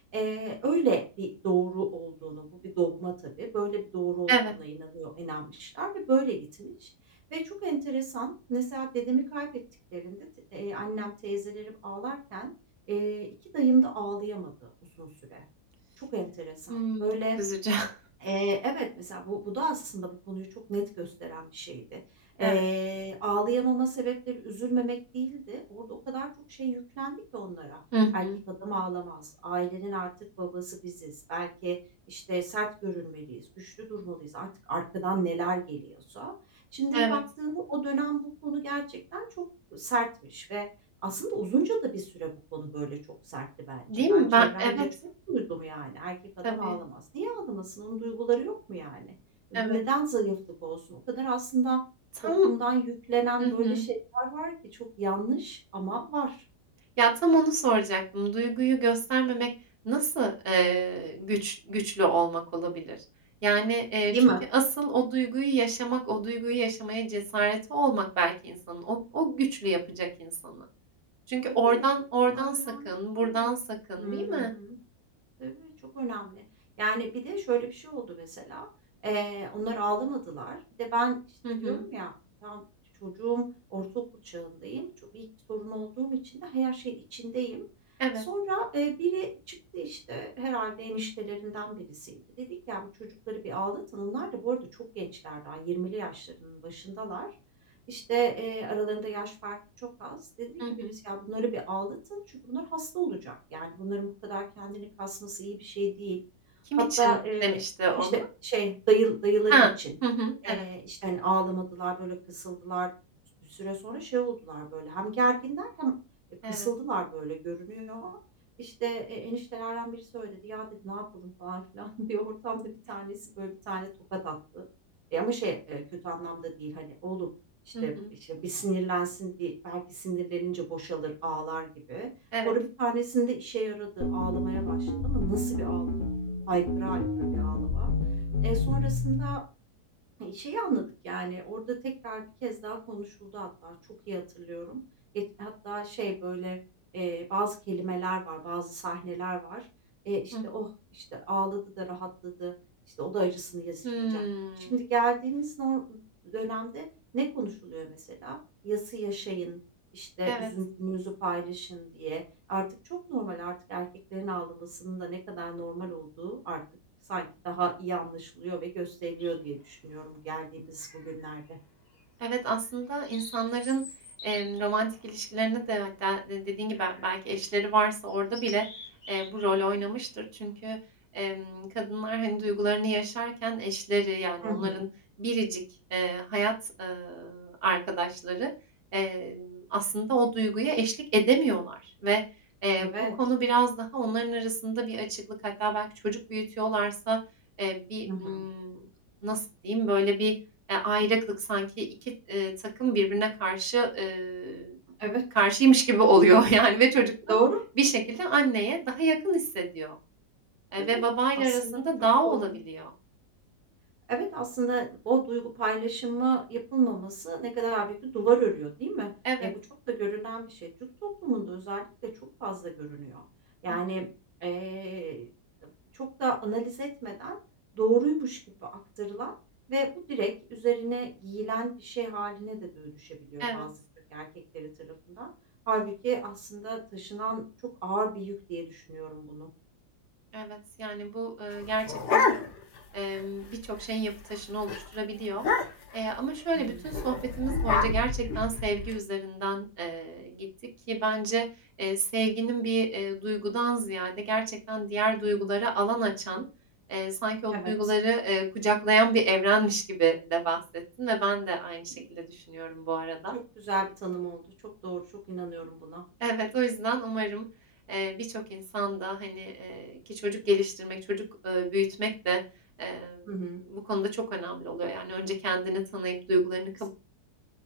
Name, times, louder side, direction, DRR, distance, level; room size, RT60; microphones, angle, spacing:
voice 1, 0.1-6.9 7.3-9.6 9.9-10.2 10.5-12.5 12.9-13.3 13.5-14.7 15.0-15.4 16.0-17.4 18.2-22.0 22.4-27.8 28.1-28.2 28.6-30.1 30.4-31.8 32.1-36.3 36.7-39.4 39.7-40.7 41.0-43.0 43.3-44.8 45.3-49.1 49.5-51.8 52.2-56.4 64.1-64.4 71.5-71.8 72.3-73.6 74.0-74.8 75.4-76.4 76.8-78.7 79.0-81.2 81.5-82.1 82.4-82.6 83.0-87.6 88.3-94.6 94.9-97.3 97.9-99.6 100.0-106.2 106.8-107.6 108.0-109.6 110.4-112.9 113.5-115.9 116.5-118.2 118.6-124.6 125.1-127.3 127.8-132.1 132.4-135.9 136.5-137.9 138.4-139.4 140.2-143.7 144.1-144.8 145.1-146.6 146.9-149.6 150.0-152.5 153.0-154.2 154.7-156.9 157.1-158.4 158.6-159.6 159.9-162.2 162.5-166.6 167.1-171.6 184.4-184.9 192.8-193.1 198.1-198.4 205.0-205.2 207.3-207.6 210.8-211.0 211.4-211.9 212.2-212.5 214.1-219.1 219.4-219.5 219.9-220.7 221.0-222.1 222.4-223.2 223.6-224.1 224.4-225.3 225.6-227.4 227.7-229.3 229.7-233.7 234.1-234.3 234.5-235.3 235.7-237.4 237.8-239.5 246.5-246.8 255.2-255.5 257.5-257.7 261.9-262.0 263.3-264.4 264.8-266.0 273.3-273.6, right 4 dB, 65° right, 0 dB, 1.4 m, -32 dB
voice 2, 16.7-17.1 17.4-18.0 22.4-22.6 27.9-28.4 36.9-37.2 43.9-44.9 46.4-46.8 49.5-49.8 52.2-52.5 53.4-53.8 57.0-59.5 59.8-62.9 63.4-64.1 64.5-70.6 71.3-72.6 72.8-73.6 73.9-74.5 81.4-81.8 88.0-88.2 100.6-100.9 106.7-108.2 109.5-109.7 110.0-110.6 116.4-116.7 127.7-128.1 132.3-132.5 150.3-150.4 153.8-154.7 160.3-160.5 172.2-173.8 174.2-178.6 179.1-180.8 181.1-184.9 185.2-185.6 185.9-186.5 186.8-188.5 188.9-192.2 192.6-192.9 193.2-197.2 197.6-198.9 199.2-200.3 200.7-201.2 201.5-201.9 202.3-202.5 202.8-204.7 205.4-207.1 207.8-210.0 210.7-212.9 219.2-219.5 223.7-224.0 233.4-233.7 240.3-242.2 242.9-245.4 245.9-250.5 250.9-251.5 251.8-256.4 256.9-260.6 261.0-263.4 266.2-267.4 267.9-272.4 272.8-273.2 273.7-276.9, right 3 dB, 45° right, 2 dB, 0.9 m, -27 dB
sound 1, 134.0-139.3, left 3 dB, 55° left, 1.1 m, -29 dB
sound 2, 169.2-169.7 170.8-171.5 171.9-172.0 172.6-176.0 176.7-177.2 177.6-177.7 178.1-179.6 179.9-180.2, left 3 dB, 40° left, 0.6 m, -47 dB
sound 3, 241.5-242.8 243.2-243.3 243.5-243.8 244.2-244.4 244.7-244.8 245.4-246.0 246.9-248.9, left 4 dB, 75° left, 1.3 m, -28 dB
6.7 x 2.6 x 2.7 m, 0.30 s
omnidirectional pair, 1.9 m